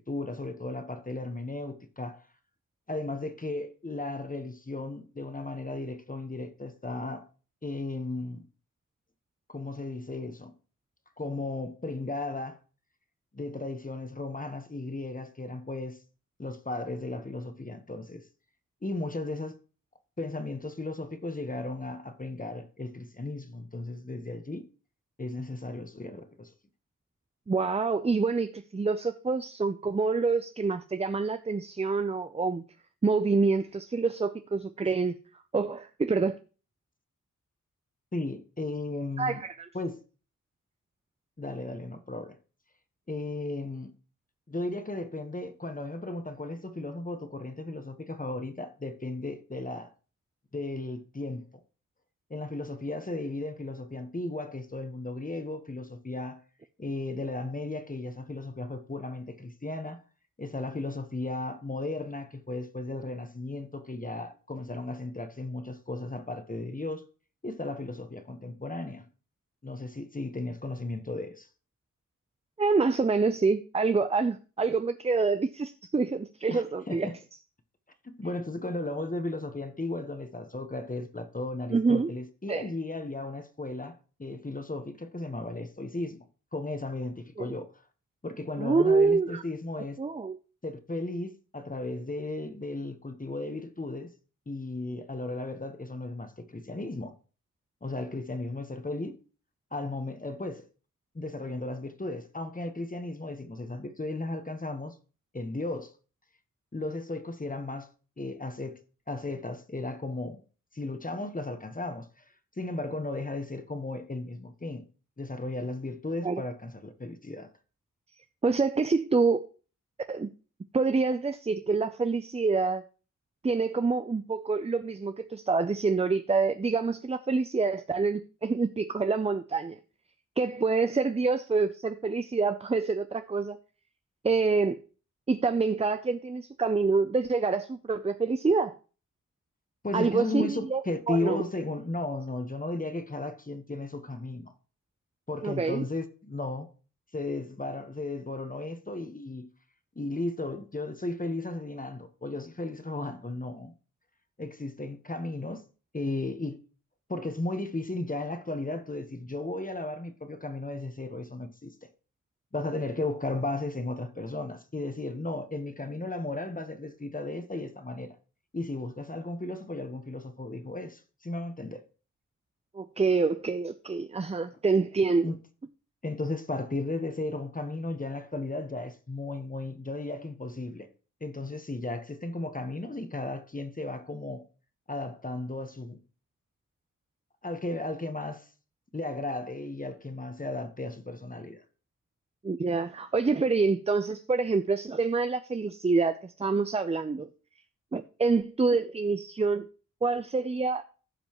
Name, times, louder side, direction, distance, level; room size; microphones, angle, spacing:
voice 1, 0.1-2.2 2.9-7.3 7.6-8.5 9.5-10.5 11.2-12.6 13.3-16.0 16.4-18.2 18.8-19.6 20.2-24.7 25.2-26.5 38.1-39.4 39.7-40.0 41.4-42.4 43.1-43.9 44.5-49.9 50.5-51.5 52.3-56.4 56.8-60.0 60.4-67.0 67.4-69.1 69.6-71.5 76.5-77.1 78.0-86.2 86.5-87.8 88.2-90.0 90.6-94.1 94.5-97.1 97.8-99.2 99.7-100.7 101.1-105.0 105.3-105.9 106.7-107.9 108.2-110.4 110.7-112.1 112.6-114.8 115.2-117.5 139.8-144.5 145.3-146.7 147.1-149.5 150.0-153.7 154.4-155.6 155.9-156.6 157.1-161.7 162.5-168.2 168.5-171.8 175.2-175.4 176.0-180.9 181.2-184.4 184.9-186.0 187.4-188.5 188.9-191.6, left 2 dB, 25° left, 1.1 m, -35 dB
voice 2, 27.5-32.6 33.0-35.1 35.5-36.4 39.2-39.7 72.6-77.1 81.7-82.1 82.5-82.6 87.4-87.5 88.6-89.4 90.0-90.4 116.2-116.4 118.4-119.5 120.1-120.3 120.7-122.8 123.4-129.8 130.4-133.6 134.2-134.8 135.3-138.7 139.9-140.8 141.1-141.4 145.4-145.8 172.7-175.3 192.4-197.3 197.9-199.7 200.0-200.8, right 4 dB, 20° right, 0.4 m, -26 dB
15.0 x 5.3 x 3.0 m
cardioid pair, 70°, 34 cm